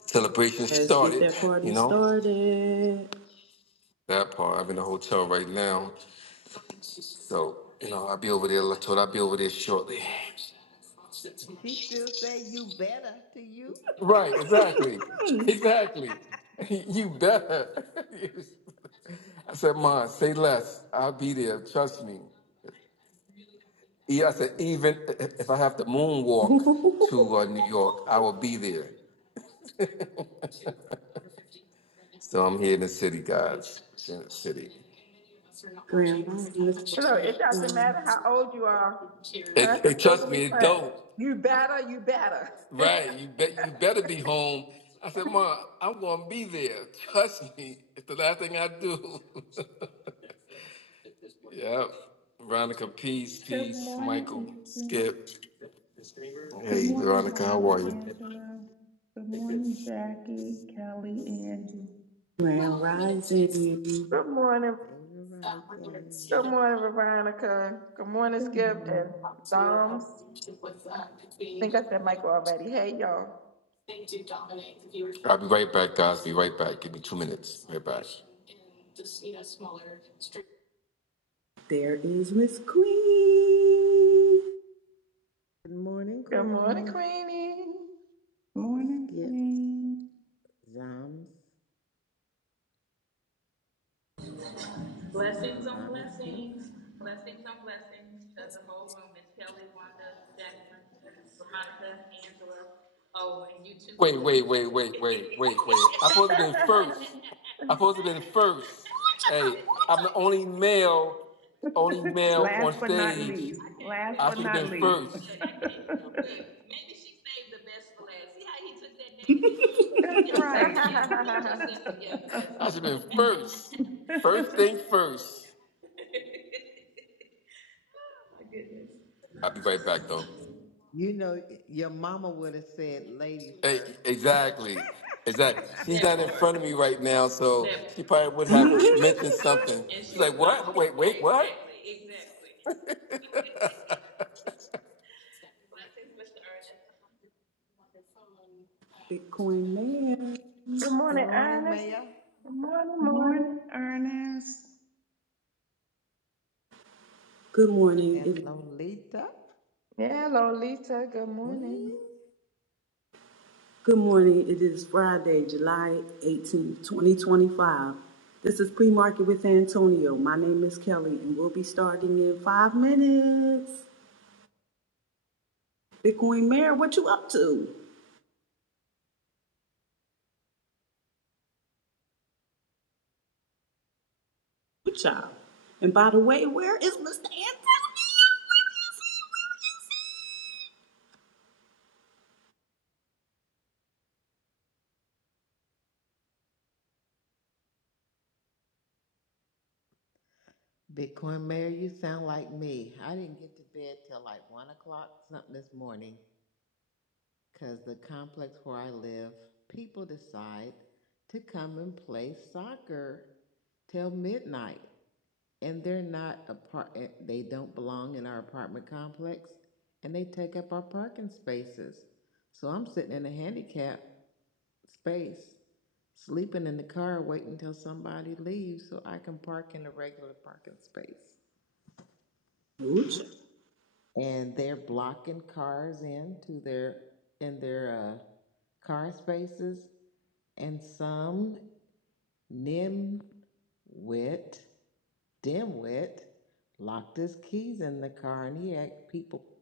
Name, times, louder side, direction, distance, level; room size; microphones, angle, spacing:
voice 1, 0.1-2.0 4.1-7.5 7.8-10.5 11.1-12.3 14.0-15.0 15.5-16.1 16.7-18.4 19.1-20.6 20.9-22.3 24.1-26.5 27.1-28.9 29.6-30.3 30.5-30.7 32.3-34.7 35.6-36.0 36.9-37.3 39.3-40.9 42.7-44.6 45.0-47.7 48.1-49.2 49.5-49.9 50.5-50.8 51.4-51.9 52.4-53.7 54.0-54.4 54.7-55.1 56.0-58.0 59.5-59.6 62.6-63.4 65.4-66.3 69.2-70.0 70.5-71.1 71.4-71.7 73.9-78.2 79.0-80.4 98.4-98.5 104.0-106.9 107.7-108.6 109.3-109.6 109.9-111.1 111.8-113.3 114.2-115.1 122.3-123.4 124.2-125.2 129.4-130.2 133.6-133.8 134.0-134.8 135.3-135.5 135.9-137.7 138.1-138.7 139.0-139.8 140.2-141.5 142.7-143.7, left 3 dB, 30° left, 1.0 m, -27 dB
voice 2, 0.7-3.1 13.9-14.0 14.5-14.8 15.1-15.5 26.4-27.3 27.6-28.0 35.9-36.7 37.5-37.8 62.4-64.1 81.7-84.5 105.7-106.2 108.9-110.1 119.3-120.4 138.5-139.8 149.1-150.4 150.7-150.9 157.5-158.4 163.8-167.9 168.4-173.6 176.0-177.7 184.9-185.2 185.8-190.7 232.8-233.2, right 4 dB, 85° right, 1.1 m, -23 dB
voice 3, 11.4-13.8 14.3-14.6 16.1-16.4 64.9-66.3 85.6-87.0 89.1-89.3 90.7-91.3 95.7-96.4 130.9-133.9 134.8-135.2 135.5-135.8 138.6-138.8 151.1-152.1 158.1-159.3 161.4-162.1 200.9-203.5 203.7-206.2 207.5-210.7 211.3-213.2 213.9-214.8 215.6-219.5 220.0-222.0 222.5-224.0 225.0-225.5 226.2-231.1 233.0-233.2 234.1-237.0 237.4-238.2 238.8-239.9 240.6-241.6 242.5-243.2 243.9-244.7 245.4-246.1 246.8-249.4, left 4 dB, 85° left, 0.9 m, -36 dB
voice 4, 37.0-39.0 39.6-39.8 40.0-40.8 41.2-42.9 43.6-43.7 45.1-45.4 64.1-64.8 66.3-69.1 69.5-70.0 71.0-71.1 71.6-73.3 86.3-87.8 106.3-106.9 107.6-107.7 120.5-121.6 150.8-151.8 152.5-153.6 160.0-161.9, right 4 dB, 50° right, 1.5 m, -26 dB
voice 5, 53.5-55.0 56.7-58.7 59.2-61.9 68.4-69.1 88.5-90.0 111.6-111.7 112.0-114.9 115.6-116.2 120.0-121.0 121.3-121.4 122.1-122.4 123.1-123.3 123.8-124.6 153.0-154.6, right 1 dB, 10° right, 2.8 m, -33 dB
voice 6, 94.2-102.7 103.1-104.6 104.9-107.6 107.9-110.1 112.2-113.3 113.6-114.9 115.2-115.8 116.2-119.3 120.2-123.4 124.1-125.4 126.0-126.9 127.5-129.0 129.3-130.6 135.0-135.6 135.8-136.5 137.3-137.8 138.4-138.7 139.8-140.7 141.0-142.5 143.7-144.0 145.0-146.7, right 3 dB, 65° right, 4.2 m, -41 dB
26.0 x 22.5 x 8.0 m
head